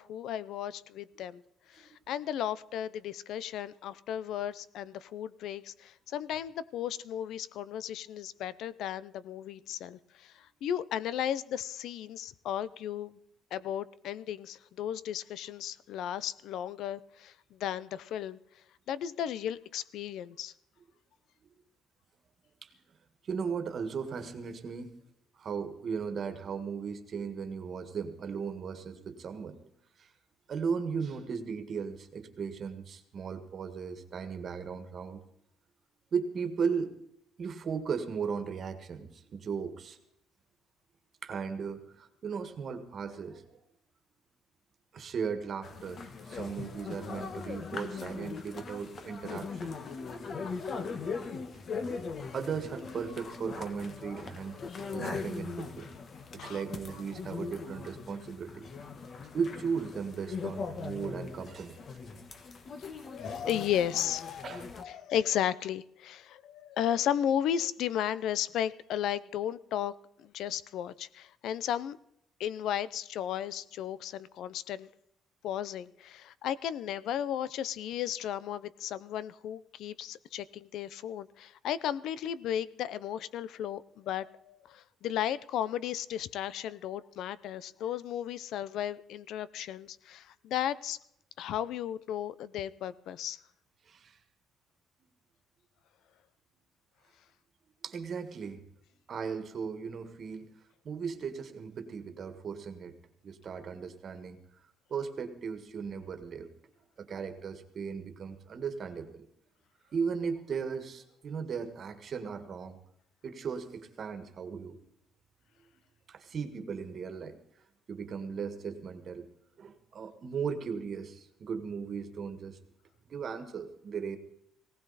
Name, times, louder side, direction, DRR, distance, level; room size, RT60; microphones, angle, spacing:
voice 1, 0.0-1.4 1.7-10.3 10.6-13.2 13.5-18.4 18.9-20.5 56.4-56.6 63.1-69.9 70.2-72.0 72.4-74.9 75.4-91.0 91.4-93.4, left 10 dB, 65° left, 18 dB, 0.7 m, -34 dB
voice 2, 23.2-24.9 25.4-29.7 30.0-30.1 30.5-35.2 36.1-36.9 37.4-40.0 41.2-43.6 44.9-49.7 50.1-50.2 51.9-52.0 52.3-54.6 54.9-55.9 56.3-58.7 59.3-61.8 64.4-64.7 93.9-94.2 97.8-98.7 99.1-100.5 100.8-103.0 103.2-104.4 104.9-106.5 107.0-109.2 109.9-112.8 113.2-114.8 116.1-117.4 117.9-119.3 119.6-122.6 123.1-124.2, right 6 dB, 40° right, 8 dB, 1.7 m, -36 dB
sound 1, 45.6-64.8, left 5 dB, 40° left, 1.5 m, -40 dB
19.0 x 18.0 x 4.2 m, 0.76 s
cardioid pair, 145°, 0 cm